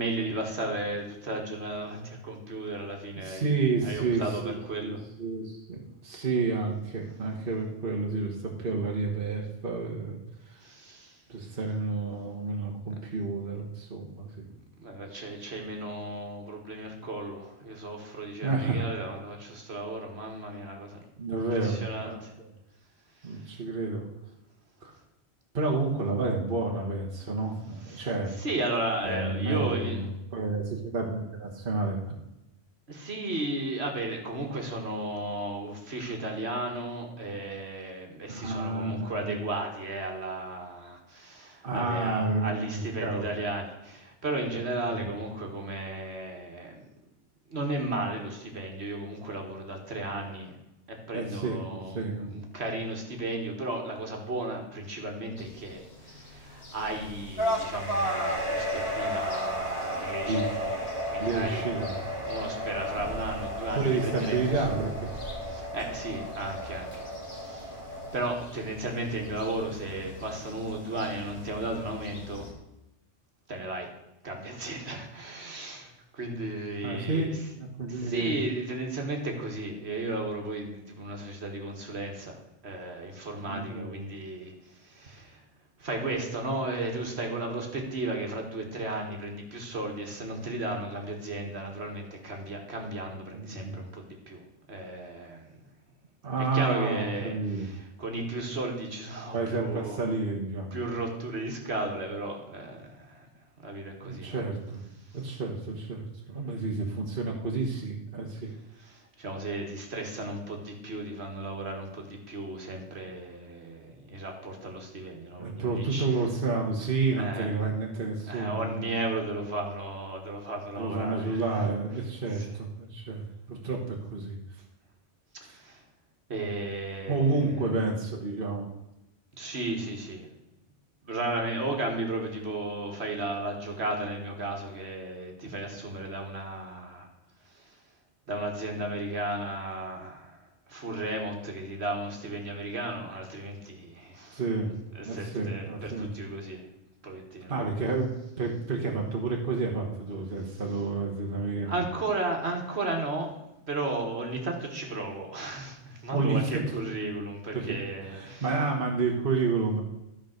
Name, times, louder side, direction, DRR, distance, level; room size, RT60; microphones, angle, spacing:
voice 1, 0.0-5.0 10.6-11.2 12.9-13.0 14.8-22.3 23.2-23.6 27.9-28.1 28.4-30.0 32.9-46.7 47.5-50.5 50.9-60.8 61.1-61.7 62.2-64.7 65.4-72.5 73.5-73.9 74.2-77.4 77.9-85.4 85.8-94.4 94.7-95.5 96.4-100.1 100.7-103.3 103.6-104.4 105.3-105.4 108.8-116.1 117.1-117.5 118.3-121.7 122.3-122.5 125.5-125.8 126.3-127.6 129.3-130.3 131.0-137.1 137.5-137.8 138.3-146.6 147.0-147.6 151.7-153.4 153.7-158.5, right 2 dB, 65° right, 2 dB, 1.9 m, -35 dB
voice 2, 3.2-10.2 10.5-10.7 11.3-14.4 18.4-18.8 21.2-22.5 23.2-24.0 24.8-24.9 25.5-28.3 29.0-32.0 38.3-39.4 41.6-43.3 44.9-45.0 51.1-52.3 60.3-60.5 61.2-61.9 63.7-65.1 76.8-78.4 83.5-83.9 93.3-93.7 96.2-97.7 99.3-100.8 104.0-104.8 105.1-108.5 115.4-118.9 120.8-124.4 125.4-125.6 127.1-128.7 144.3-144.7 145.0-146.1 147.5-148.1 148.4-151.8 156.1-156.6 157.5-157.8 158.1-159.8, right 3 dB, 50° right, -2 dB, 1.5 m, -30 dB
sound 1, 55.4-72.5, left 1 dB, 60° left, 2.4 m, -45 dB
sound 2, 57.4-68.1, equal, 25° left, 2.8 m, -33 dB
13.0 x 5.1 x 6.5 m, 0.91 s
omnidirectional pair, 1.2 m